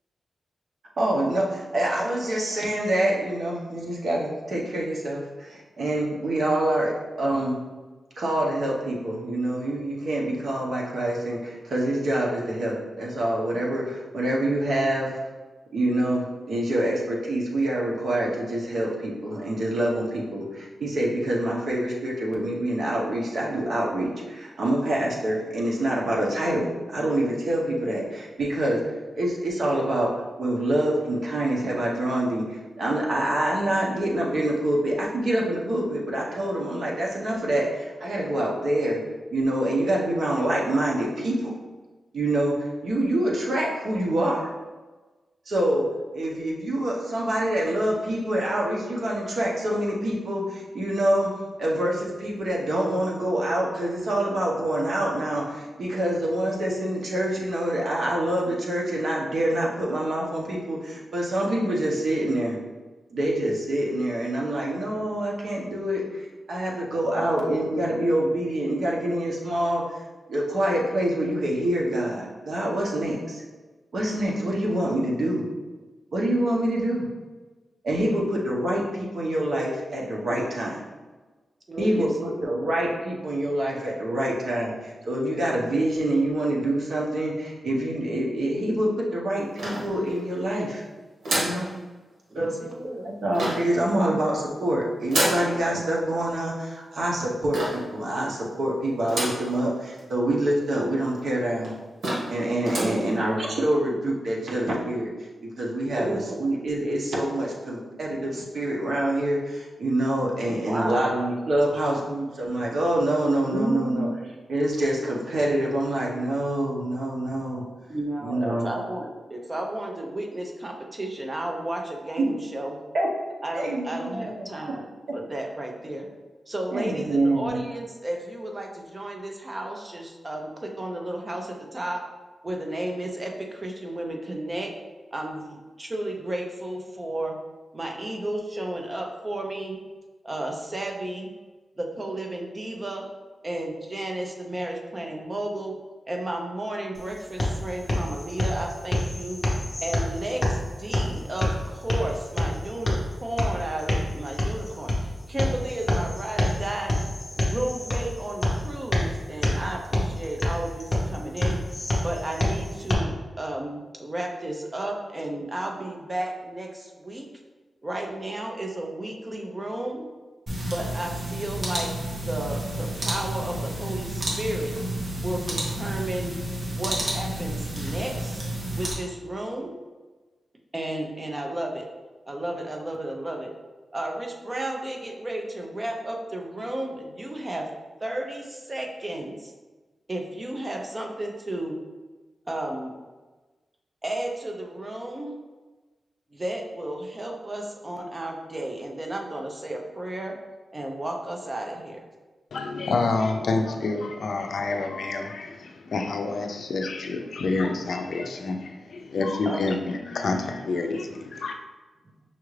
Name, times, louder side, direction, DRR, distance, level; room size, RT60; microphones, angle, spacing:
voice 1, 1.0-7.6 8.2-15.1 15.7-28.8 29.1-30.1 30.4-39.0 39.3-41.6 42.1-42.5 42.8-44.5 45.5-45.8 46.1-51.3 51.6-62.6 63.1-69.8 70.3-73.4 73.9-75.4 76.1-77.1 77.8-80.8 81.8-90.8 91.3-91.7 92.3-92.6 93.0-101.7 102.3-105.1 105.6-114.1 114.5-117.6 118.2-118.7 122.2-122.3 122.9-123.1 123.5-124.5 126.7-127.6, right 1 dB, 65° right, -3 dB, 0.9 m, -26 dB
voice 2, 81.7-82.1 82.4-82.6 92.3-93.1 102.7-103.3 106.0-106.5 110.5-111.1 113.5-114.1 117.9-122.8 123.4-124.9 125.1-126.1 126.5-132.0 132.4-134.7 135.1-137.4 137.7-139.8 140.2-141.3 141.8-143.1 143.4-145.8 146.1-149.4 149.8-156.9 157.4-161.6 162.0-167.3 167.8-170.1 170.7-171.9 172.3-174.7 175.2-176.3 176.7-178.4 178.8-179.8 180.7-181.9 182.3-183.5 183.9-187.7 188.0-189.5 190.1-191.8 192.5-192.9 194.0-195.3 196.3-200.3 200.7-202.0 209.5-209.6, right 1 dB, 25° right, 1 dB, 0.6 m, -33 dB
Julian's Door - turn doorknob without latch, 89.6-90.3 91.2-91.7 93.3-93.8 95.1-95.5 97.5-97.9 99.1-99.5 100.0-100.1 100.3-100.4 101.1-101.2 101.6-101.7 102.0-102.4 102.6-103.0, right 1 dB, 85° right, 1.4 m, -27 dB
sound 1, 146.9-162.9, left 1 dB, 30° left, 0.8 m, -28 dB
sound 2, 170.5-178.9, right 1 dB, 45° right, 1.0 m, -30 dB
voice 3, 202.5-211.6, left 3 dB, 70° left, 4 dB, 0.4 m, -28 dB
5.6 x 2.4 x 3.2 m, 1.2 s
wide cardioid pair, 115°, 0 cm